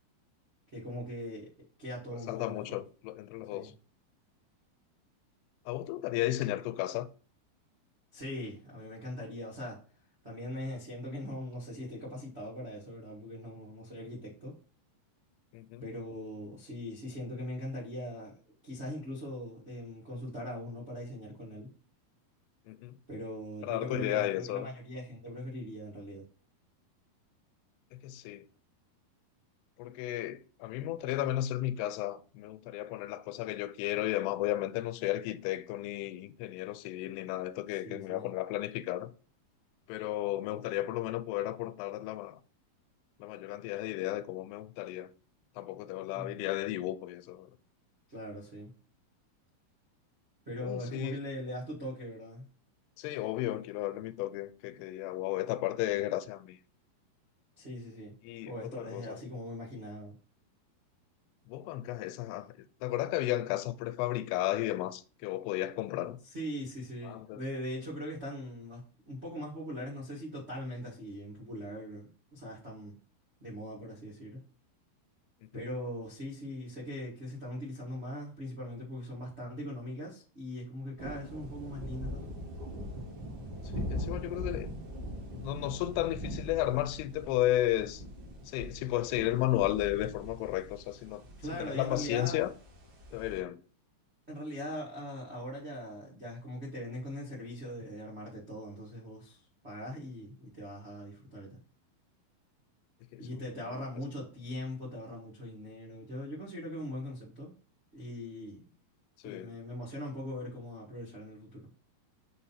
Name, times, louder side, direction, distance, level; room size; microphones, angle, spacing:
voice 1, 0.7-1.5 1.8-2.8 3.5-3.7 8.1-9.8 10.2-14.5 15.8-18.3 18.6-21.7 23.1-26.2 37.7-38.3 46.1-46.3 48.1-48.7 50.5-52.4 57.6-58.1 58.4-60.1 66.2-73.0 73.4-74.4 75.5-82.4 91.4-92.4 94.3-101.6 103.2-107.5 107.9-108.7 109.2-111.7, left 1 dB, 50° right, 0.7 m, -41 dB
voice 2, 2.3-3.7 5.7-7.1 15.5-15.8 22.7-23.0 23.6-24.7 27.9-28.5 29.8-39.1 39.9-42.4 43.2-45.1 45.6-47.5 50.6-51.2 53.0-56.6 58.2-59.2 61.5-66.2 67.1-67.4 83.7-84.8 85.3-88.0 88.5-91.2 91.6-92.5 93.1-93.6 103.1-103.4 103.7-103.8 109.2-109.5, left 14 dB, 90° left, 2.6 m, -33 dB
sound 1, 81.0-93.4, equal, 75° right, 1.0 m, -42 dB
6.3 x 2.8 x 5.6 m
omnidirectional pair, 4.5 m